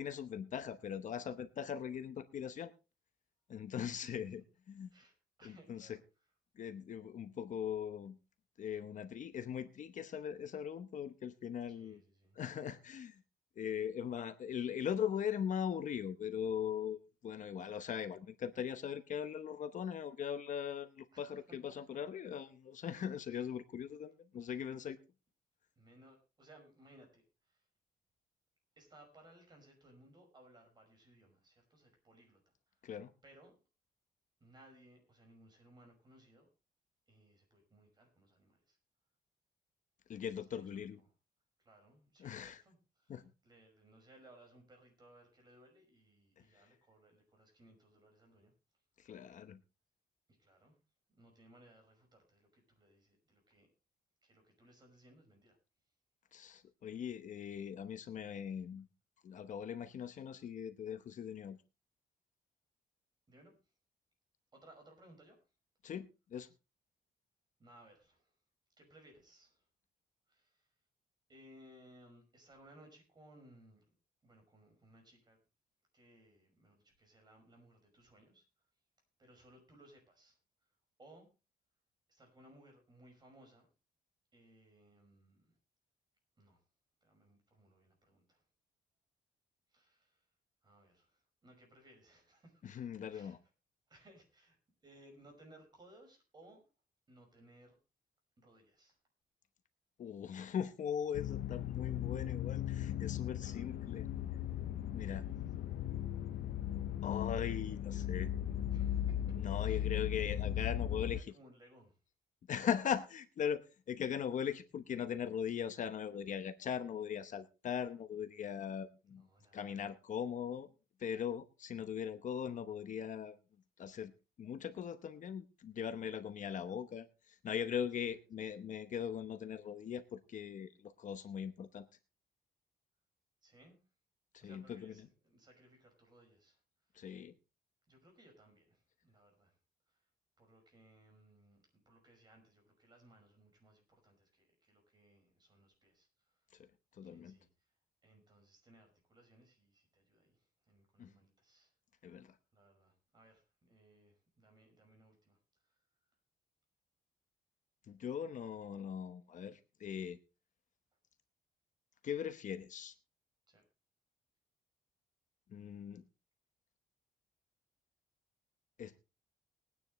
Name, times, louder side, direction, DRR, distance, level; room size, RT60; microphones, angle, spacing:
voice 1, 0.0-2.7 3.5-4.9 5.4-5.9 6.6-8.2 8.6-12.0 12.4-13.2 13.6-25.0 32.8-33.1 40.1-41.0 42.2-42.6 43.1-43.2 49.0-49.6 56.3-58.9 59.2-61.6 65.8-66.5 92.6-93.4 100.0-104.1 104.9-105.3 107.0-108.3 109.4-111.3 112.5-113.6 113.9-119.3 119.5-120.7 121.0-123.4 123.8-124.1 124.4-131.9 134.3-134.9 136.9-137.3 147.0-147.3 151.0-151.1 152.0-152.3 157.9-160.2 162.0-162.9 165.5-166.0 168.8-169.0, left 8 dB, 55° left, 11 dB, 0.9 m, -40 dB
voice 2, 3.8-4.2 4.9-6.0 11.7-12.4 21.1-21.4 21.7-22.0 23.3-23.5 25.8-27.7 28.8-32.8 33.2-33.5 34.4-36.5 37.1-38.8 40.5-41.1 41.6-48.5 49.1-49.2 50.4-50.8 51.2-53.7 54.2-55.6 63.3-63.5 64.5-65.4 67.6-68.3 68.8-69.6 70.3-70.7 71.3-73.9 74.2-75.4 75.9-78.5 79.2-80.4 81.0-81.3 82.1-83.7 84.3-85.6 86.4-86.6 87.0-88.4 89.7-90.3 90.6-92.8 93.1-93.4 93.9-94.6 94.8-96.6 97.1-97.8 98.4-99.0 103.4-104.0 105.1-105.7 108.7-109.9 110.9-112.0 119.1-119.8 133.4-133.8 134.4-136.6 137.9-139.6 139.9-140.0 140.4-146.1 147.0-147.5 148.0-151.7 152.5-155.4 155.6-155.8 163.5-163.6, right 1 dB, 30° right, 3 dB, 5.5 m, -63 dB
sound 1, 101.1-111.2, left 11 dB, 90° left, 0.6 m, -37 dB
21.0 x 9.6 x 3.2 m, 0.28 s
cardioid pair, 150°, 15 cm